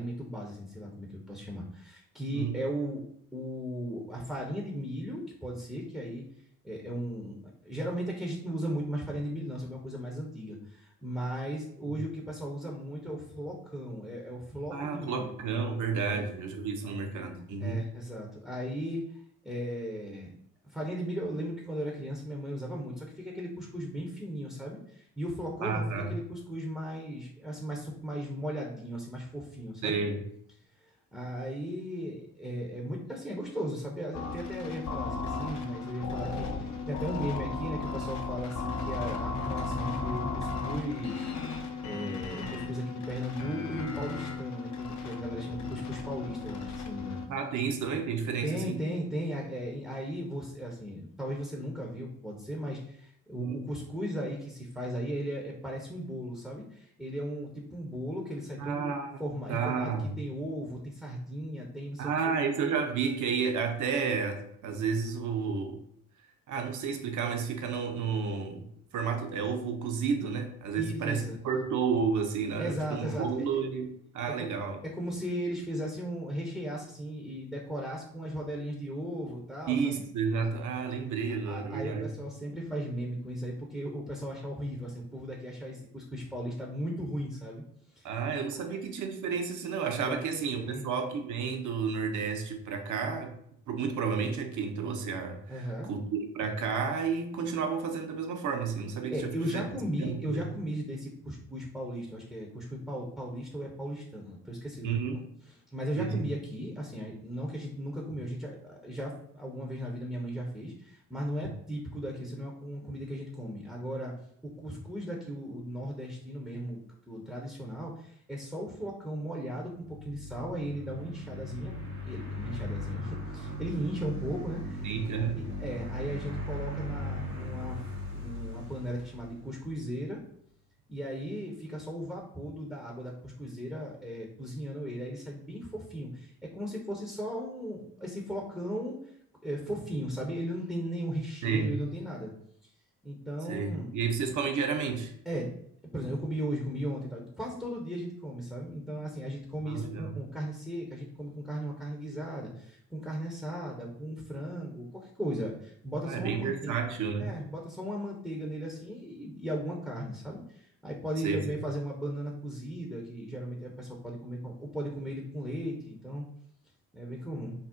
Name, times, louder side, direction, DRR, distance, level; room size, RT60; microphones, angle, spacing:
voice 1, 0.0-3.0 3.3-6.2 6.6-7.3 7.6-15.3 16.1-16.2 17.6-20.3 20.6-25.8 26.1-30.0 30.8-41.3 41.8-47.2 48.4-62.1 70.7-71.4 72.6-73.5 74.3-74.5 74.9-79.9 81.0-81.1 81.5-87.6 88.0-88.3 88.7-88.8 90.1-90.9 95.5-95.9 99.1-104.9 105.7-114.1 114.4-116.8 117.1-124.9 125.6-127.8 128.1-130.2 130.9-139.2 139.4-142.3 142.6-142.7 143.0-143.9 145.3-145.5 145.9-156.8 157.2-166.3 166.9-167.5, equal, ahead, -2 dB, 0.6 m, -37 dB
voice 2, 14.7-17.8 25.6-26.1 29.8-30.2 47.3-48.8 53.4-53.6 58.6-59.1 59.5-60.2 62.0-65.8 66.5-68.7 68.9-74.8 79.7-82.1 88.0-93.3 93.7-99.3 100.0-100.5 104.8-105.2 105.9-106.2 124.8-125.4 141.4-141.8 143.5-145.1 149.6-150.2 156.1-157.3 161.2-161.4, right 5 dB, 45° right, 5 dB, 0.6 m, -31 dB
sound 1, 34.1-47.3, left 4 dB, 45° left, 0.5 m, -35 dB
sound 2, 119.8-130.0, left 1 dB, 75° right, 0.9 m, -38 dB
2.6 x 2.0 x 3.6 m, 0.69 s
hypercardioid pair, 50°, 41 cm